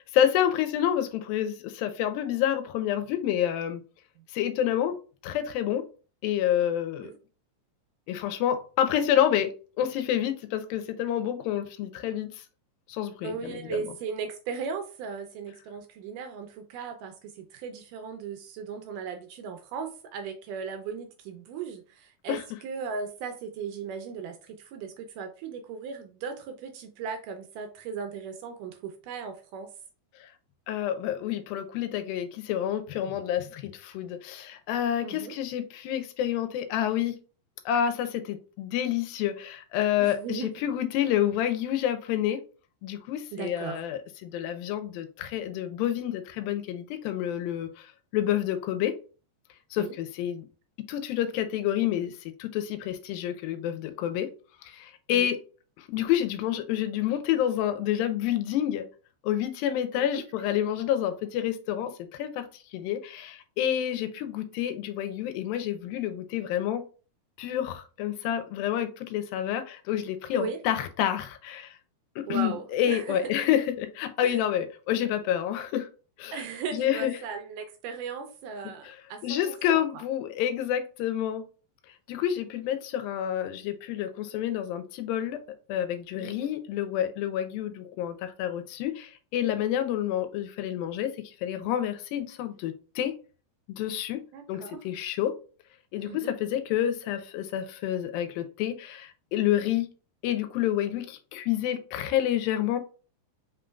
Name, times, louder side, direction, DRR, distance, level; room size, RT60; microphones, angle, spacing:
voice 1, 0.1-3.8 4.3-5.0 5.2-5.8 6.2-7.1 8.1-12.4 12.9-13.8 22.3-22.4 30.2-30.3 30.7-37.2 37.7-42.4 42.8-48.9 49.7-50.5 50.9-52.1 52.4-54.3 54.6-55.4 55.8-58.8 59.2-66.8 67.4-71.8 72.2-75.9 76.2-76.4 76.7-77.1 78.8-79.0 79.2-81.4 82.1-85.4 85.7-93.1 93.7-94.2 94.5-95.3 95.9-99.9 100.2-102.8, left 11 dB, 90° left, 9 dB, 2.4 m, -28 dB
voice 2, 13.2-29.7 35.0-35.3 40.0-40.5 43.3-43.8 49.8-49.9 55.1-55.3 59.9-60.2 70.3-70.6 72.3-73.2 74.2-74.4 76.3-79.8 86.2-86.5 94.3-94.8 96.0-96.3, right 6 dB, 80° right, 6 dB, 2.0 m, -37 dB
5.2 x 3.8 x 2.2 m, 0.36 s
omnidirectional pair, 4.1 m